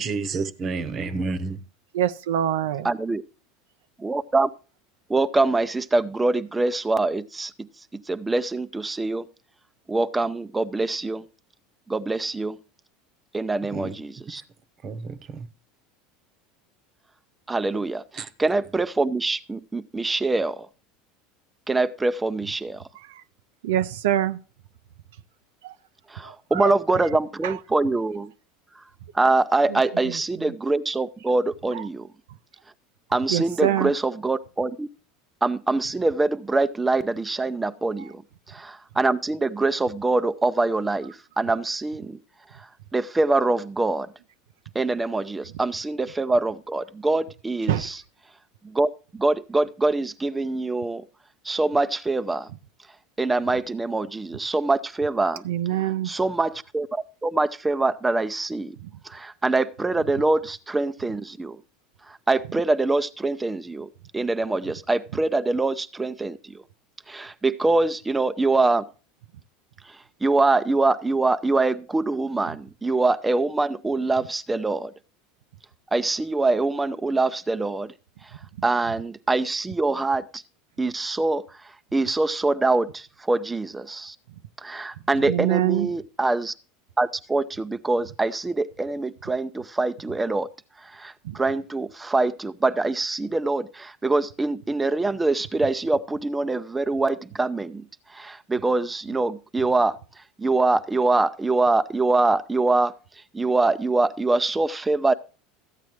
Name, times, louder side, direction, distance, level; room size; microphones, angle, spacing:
voice 1, 0.0-1.6 13.7-13.9 14.8-15.4 18.2-18.3, right 4 dB, 40° right, 0.9 m, -29 dB
voice 2, 1.9-2.9 23.0-23.2 23.6-24.4 25.6-25.7 26.2-26.7 27.4-27.6 29.7-29.8 30.0-30.1 31.7-31.8 33.3-33.9 47.7-47.9 55.4-56.1 58.8-58.9 85.3-85.9 91.2-91.4, right 12 dB, 80° right, 0.4 m, -25 dB
voice 3, 2.8-3.2 4.0-4.5 5.1-7.5 7.9-9.3 9.9-11.2 11.9-12.6 13.3-14.4 17.5-20.7 21.7-22.8 26.1-28.3 29.1-32.1 33.1-34.9 35.4-38.2 38.5-42.2 42.9-44.1 44.7-48.0 48.6-51.0 51.4-52.5 53.2-55.4 56.0-58.8 59.0-61.6 62.1-66.6 67.1-68.9 69.9-74.9 75.9-77.9 78.6-80.4 80.8-81.4 81.9-84.2 84.6-86.5 87.0-90.5 90.8-97.8 98.1-100.0 100.4-102.9 103.3-105.1, right 3 dB, 15° right, 0.4 m, -24 dB
14.0 x 8.3 x 3.0 m
hypercardioid pair, 90°, 0 cm